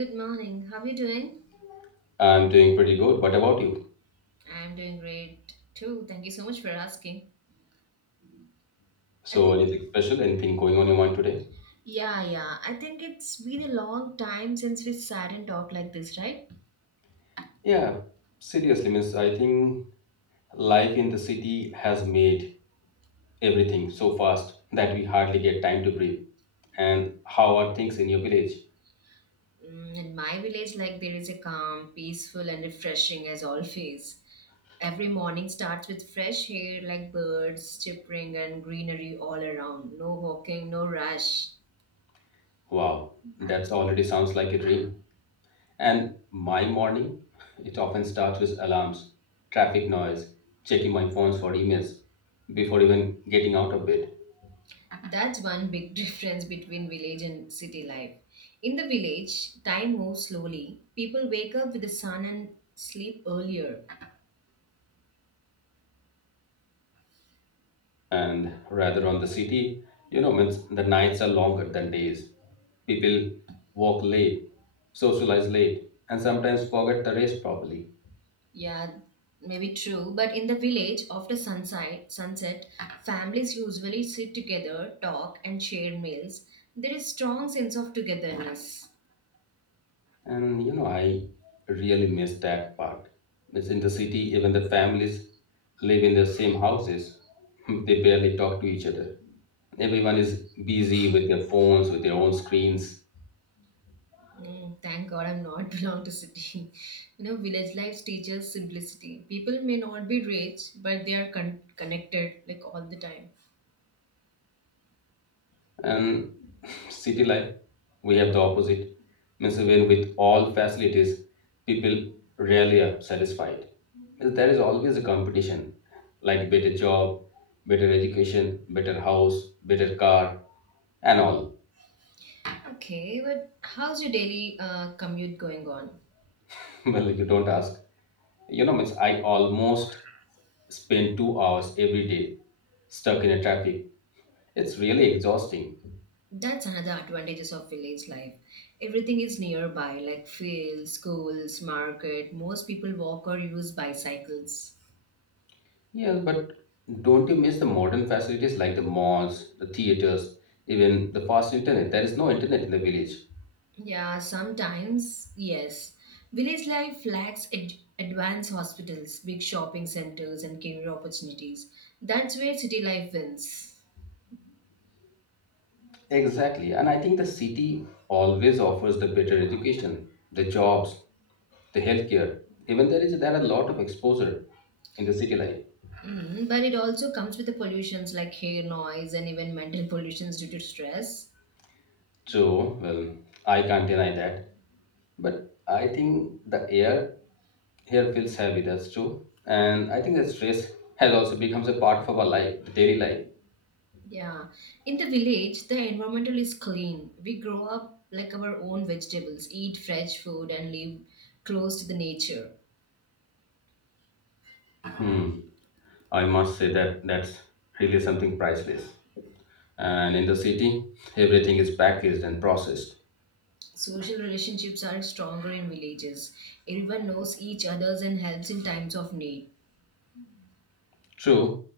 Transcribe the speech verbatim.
Good morning. How are you doing? I'm doing pretty good. What about you? I'm doing great too. Thank you so much for asking. I So, think, anything special? Anything going on your mind today? yeah, yeah. I think it's been a long time since we sat and talked like this, right? Yeah, seriously, miss, I think life in the city has made everything so fast that we hardly get time to breathe. And how are things in your village? Mm, in my village, like there is a calm, peaceful, and refreshing as always. Every morning starts with fresh air, like birds chirping and greenery all around. No walking, no rush. Wow, that already sounds like a dream. And my morning, it often starts with alarms, traffic noise, checking my phones for emails before even getting out of bed. That's one big difference between village and city life. In the village, time moves slowly. People wake up with the sun and sleep earlier. And rather on the city, you know means the nights are longer than days. People walk late, socialize late, and sometimes forget the rest properly. Yeah, maybe true. But in the village, after sunset, sunset, families usually sit together, talk, and share meals. There is strong sense of togetherness. And you know I really miss that part. It's in the city, even the families live in the same houses. They barely talk to each other. Everyone is busy with their phones, with their own screens. Mm, thank God I'm not belong to city. You know, village life teaches simplicity. People may not be rich, but they are con- connected like all the time. And city life, we have the opposite. Means even with all facilities, people rarely are satisfied. Means there is always a competition, like better job, better education, better house, better car, and all. Okay, but how's your daily uh, commute going on? Well, you don't ask. You know, means I almost spend two hours every day stuck in a traffic. It's really exhausting. That's another advantages of village life. Everything is nearby, like fields, schools, market. Most people walk or use bicycles. Yeah, but don't you miss the modern facilities like the malls, the theaters, even the fast internet? There is no internet in the village. Yeah, sometimes, yes. Village life lacks ad- advanced hospitals, big shopping centers, and career opportunities. That's where city life wins. Exactly. And I think the city always offers the better education, the jobs, the healthcare. Even there is there are a lot of exposure in the city life. Mm, but it also comes with the pollutions like air noise and even mental pollutions due to stress. So, well, I can't deny that. But I think the air here feels heavy, that's true. And I think that stress has also becomes a part of our life, the daily life. Yeah, in the village, the environmental is clean. We grow up like our own vegetables, eat fresh food, and live close to the nature. Hmm. I must say that that's really something priceless. And in the city, everything is packaged and processed. Social relationships are stronger in villages. Everyone knows each other's and helps in times of need. True.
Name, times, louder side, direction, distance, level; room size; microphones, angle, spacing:
voice 1, 0.0-1.4 4.4-5.3 5.7-7.2 8.3-8.4 9.3-9.7 11.9-16.4 17.4-17.5 29.1-29.2 29.6-34.5 34.8-41.5 43.2-43.5 44.6-44.8 54.7-62.5 62.8-64.1 78.5-79.0 79.4-88.9 100.9-101.1 104.4-113.3 132.2-135.9 146.3-154.7 163.8-173.7 179.4-179.6 184.9-185.1 185.9-191.2 204.0-212.5 214.5-214.6 214.8-215.2 223.6-229.5, right 4 dB, 30° right, 1.5 m, -32 dB
voice 2, 2.2-3.8 9.2-11.4 17.6-18.0 18.4-19.8 20.6-22.5 23.4-24.4 24.7-26.2 26.7-28.6 42.7-43.0 43.4-44.9 45.8-47.1 47.6-49.0 49.5-50.2 50.6-51.9 52.5-54.1 68.1-69.7 70.1-72.2 72.9-73.3 73.8-74.4 74.9-75.8 76.1-77.8 90.3-91.2 91.7-93.0 93.5-95.2 95.8-97.1 97.6-99.1 99.8-102.9 104.4-104.5 115.8-116.2 116.6-117.5 118.0-118.8 119.4-121.1 121.7-122.1 122.4-123.6 124.0-125.6 126.2-127.1 127.7-130.3 131.0-131.4 136.5-137.7 138.5-139.9 140.7-142.3 142.9-143.8 144.6-145.7 155.9-156.5 156.9-160.3 160.7-163.2 176.1-177.8 178.1-180.0 180.3-180.9 181.7-182.3 182.7-184.3 185.0-185.6 192.3-193.1 193.4-194.4 195.2-195.4 195.7-197.1 197.9-199.1 199.4-203.2 214.9-215.4 216.1-217.4 217.7-218.9 219.8-222.8 230.2-230.3 231.2-231.5, left 5 dB, 75° left, 6.1 m, -23 dB
15.5 x 11.0 x 3.3 m
wide cardioid pair, 165°, 48 cm